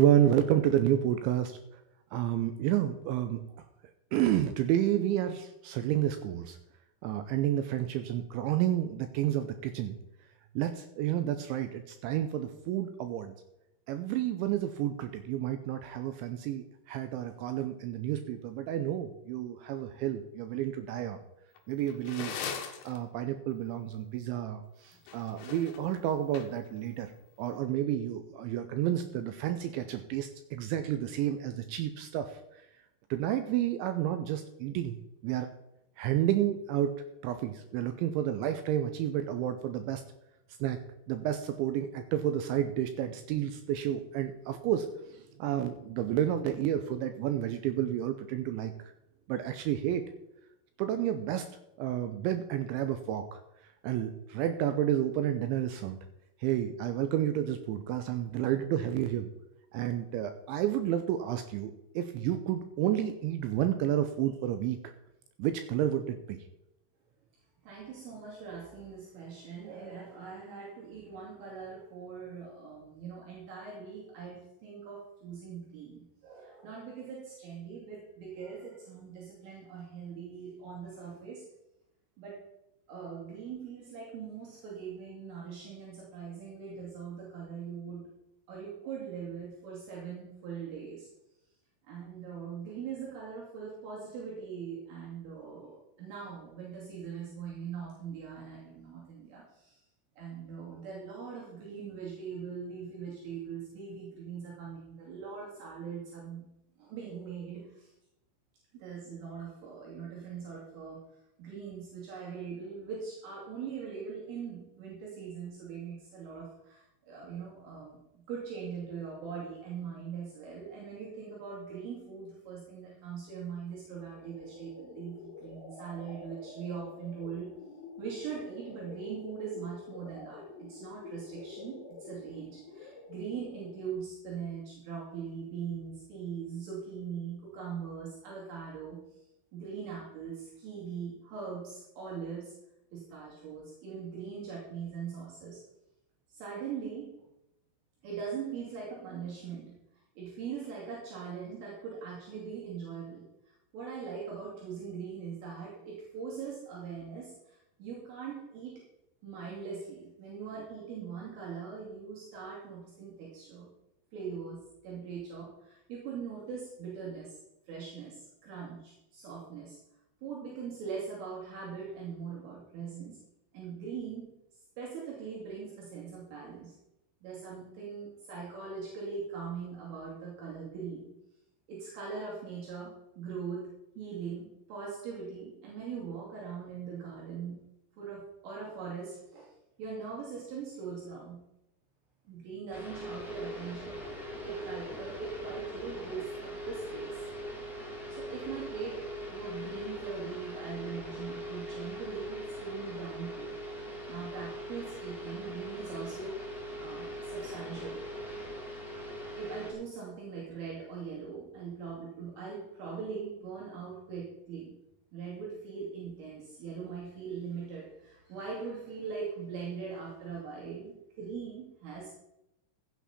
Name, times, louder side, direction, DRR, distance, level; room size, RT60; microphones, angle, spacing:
voice 1, 0.0-1.6 2.1-3.4 4.1-6.6 7.0-10.0 10.6-13.4 13.9-21.2 21.7-22.4 22.9-27.1 27.4-32.4 33.1-35.0 35.2-35.5 36.0-37.0 37.2-40.0 40.6-40.8 41.1-48.7 49.3-50.0 50.8-51.5 51.8-53.4 53.8-56.0 56.4-59.3 59.7-64.9 65.4-66.4, right 11 dB, 90° right, 8 dB, 2.7 m, -30 dB
sound 1, 21.6-23.0 24.9-26.7, left 6 dB, 75° left, 2.0 m, -39 dB
voice 2, 67.6-81.5 82.2-82.4 82.9-88.1 88.5-91.1 91.8-99.8 100.2-106.4 106.8-107.9 108.7-111.0 111.4-127.5 128.0-139.2 139.5-142.5 142.9-145.6 146.3-147.2 148.0-149.7 150.2-158.8 159.2-163.7 164.1-167.4 167.7-169.8 170.2-173.2 173.5-174.3 174.8-176.7 177.2-181.1 181.7-187.7 188.0-189.5 189.8-191.4 192.3-194.0 194.4-197.2 198.1-203.6 204.1-208.1 209.4-214.8 215.1-222.1, right 6 dB, 70° right, -5 dB, 5.0 m, -41 dB
sound 2, 124.0-134.0, left 3 dB, 55° left, 2.0 m, -48 dB
sound 3, 192.7-209.7, equal, ahead, 1.0 m, -41 dB
15.0 x 8.4 x 4.2 m, 0.86 s
omnidirectional pair, 6.0 m